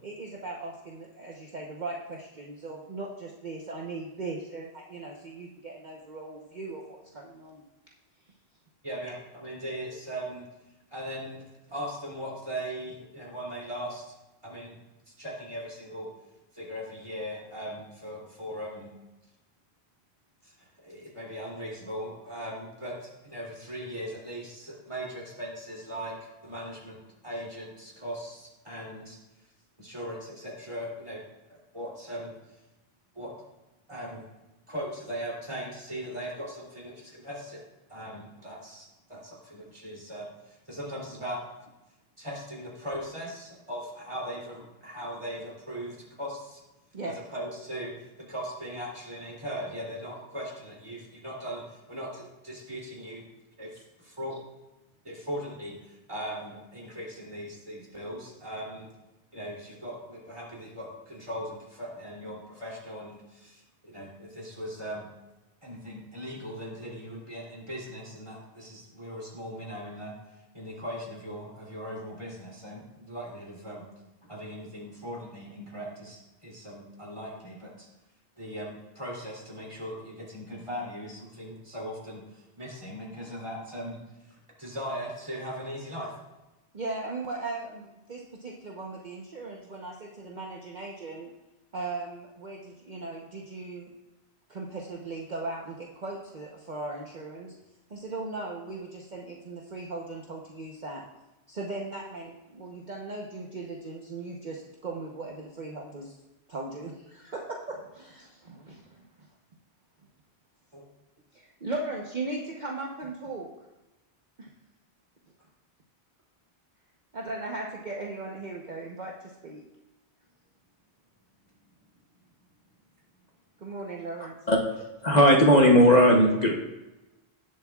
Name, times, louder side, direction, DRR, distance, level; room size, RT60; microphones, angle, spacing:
voice 1, 0.0-7.6 46.9-47.1 86.7-91.3 91.7-93.9 94.5-97.5 97.9-101.0 101.5-106.1 106.5-108.9 111.3-113.5 114.4-114.5 117.1-119.6 123.6-124.4, right 2 dB, 45° right, -2 dB, 1.1 m, -38 dB
voice 2, 8.8-10.5 10.9-11.4 11.7-14.1 14.4-14.8 15.2-16.1 16.5-18.9 20.8-26.1 26.4-27.0 27.2-29.2 29.8-31.2 31.7-32.3 33.1-33.3 33.9-34.2 34.7-37.6 37.9-40.3 40.7-41.4 42.2-46.6 47.0-47.9 48.3-51.6 51.9-53.2 53.6-54.4 55.0-58.9 59.3-65.1 65.6-70.1 70.5-73.8 74.3-77.9 78.4-82.2 82.6-84.0 84.6-86.1 110.7-110.8, equal, 25° right, -4 dB, 3.1 m, -39 dB
voice 3, 125.0-126.5, equal, 40° left, 0 dB, 1.0 m, -17 dB
18.5 x 7.5 x 2.4 m, 1.0 s
omnidirectional pair, 1.1 m